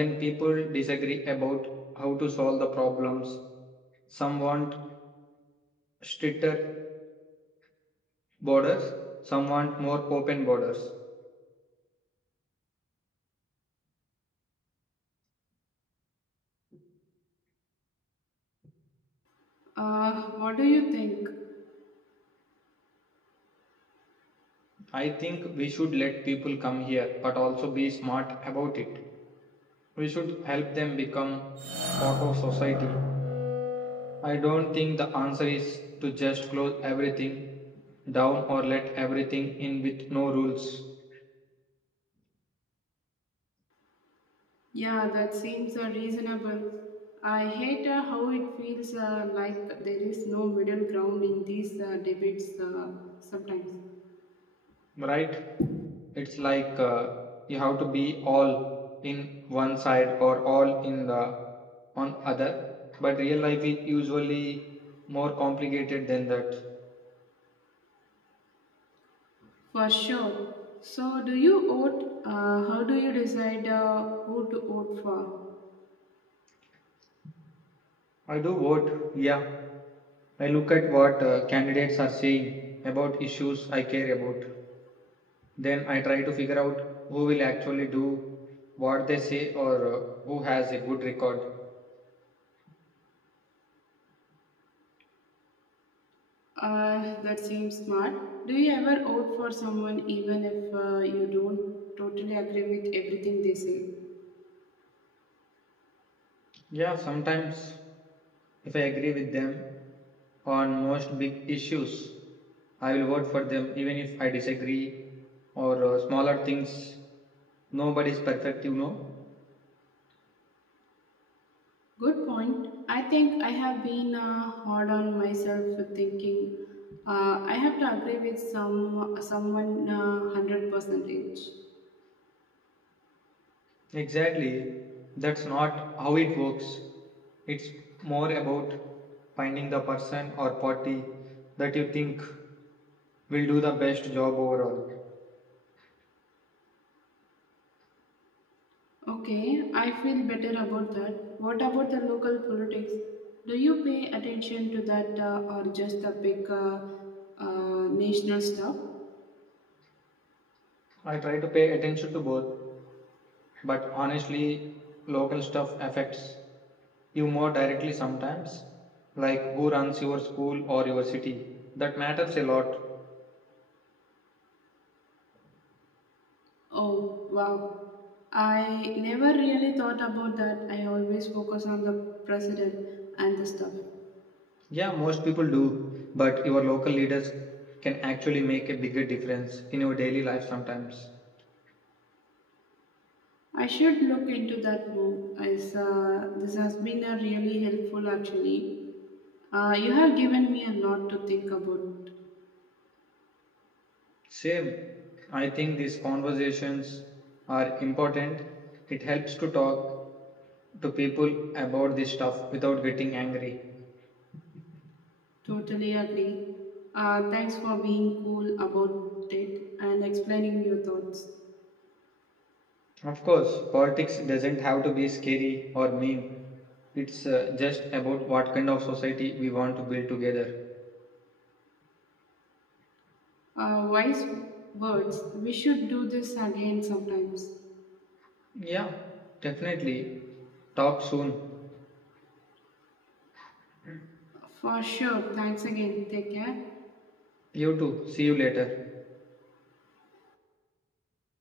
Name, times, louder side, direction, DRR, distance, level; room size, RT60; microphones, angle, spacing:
voice 1, 0.0-1.6 2.0-3.3 4.1-4.7 6.0-6.6 8.4-8.9 9.3-10.8 24.9-28.9 30.0-31.4 32.0-33.0 34.2-37.4 38.1-40.8 55.0-55.4 56.1-57.1 57.5-58.6 59.0-61.3 62.0-62.6 63.0-64.6 65.1-66.4 78.3-79.4 80.4-82.5 82.8-84.4 85.6-86.7 87.1-88.2 88.8-90.0 90.2-91.4 106.7-107.7 108.6-109.6 110.4-112.1 112.8-114.9 115.6-116.9 117.7-119.0 133.9-134.7 135.2-136.8 137.5-137.7 138.0-138.7 139.4-141.0 141.6-142.3 143.3-144.8 161.0-162.5 163.6-164.6 165.1-166.3 167.1-168.6 169.2-171.4 171.7-172.7 184.7-185.7 186.1-187.3 187.8-191.0 204.3-204.8 205.3-207.0 207.5-208.4 208.9-209.8 210.8-213.5 223.0-226.3 226.9-230.5 238.5-238.9 239.4-240.1 240.8-241.4 243.4-243.5 243.8-244.0 247.5-248.7, equal, 5° left, 1 dB, 2.2 m, -28 dB
voice 2, 19.8-21.2 44.7-46.6 47.2-52.9 53.3-53.7 55.6-55.7 69.7-70.4 70.8-71.9 72.2-75.3 96.6-98.1 98.4-101.6 102.0-103.8 122.0-122.6 122.9-126.5 127.1-131.5 149.0-151.1 151.4-152.8 153.4-156.8 157.4-158.7 176.7-177.6 178.3-181.9 182.3-182.7 183.2-183.7 193.5-198.6 199.5-201.8 215.5-216.4 216.9-218.9 219.3-219.5 219.8-221.2 233.6-234.4 234.7-237.4 244.6-246.5, left 1 dB, 80° left, 2 dB, 3.1 m, -28 dB
sound 1, 31.6-34.7, left 3 dB, 65° right, 7.5 m, -31 dB
24.0 x 19.5 x 6.8 m, 1.5 s
head